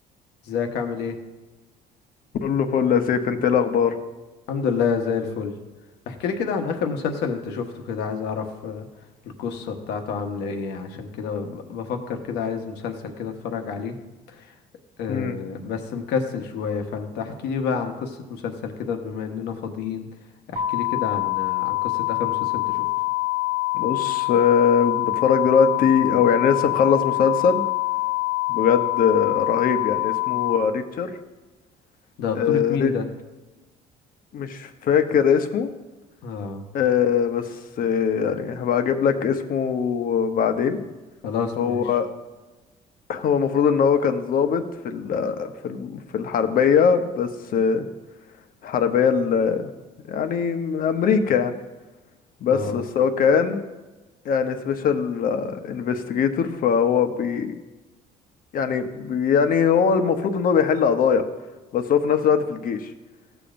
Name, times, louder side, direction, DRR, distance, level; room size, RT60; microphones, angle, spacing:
voice 1, 0.4-1.2 4.5-5.5 6.1-8.9 9.4-13.9 14.3-14.5 15.0-20.1 20.5-22.9 32.2-33.1 36.2-36.6 41.2-41.8 52.5-52.8, left 6 dB, 80° left, 5 dB, 1.2 m, -29 dB
voice 2, 2.4-4.0 15.1-15.4 23.7-27.6 28.5-31.1 32.3-32.9 34.3-35.7 36.7-40.8 41.6-42.1 43.1-47.9 48.6-49.7 50.1-51.5 52.4-53.6 54.2-57.5 58.5-61.2 61.7-62.9, left 7 dB, 55° left, 8 dB, 0.9 m, -21 dB
sound 1, 20.6-30.6, left 20 dB, 40° right, 0.7 m, -25 dB
14.5 x 7.0 x 2.6 m, 1.2 s
cardioid pair, 110°, 17 cm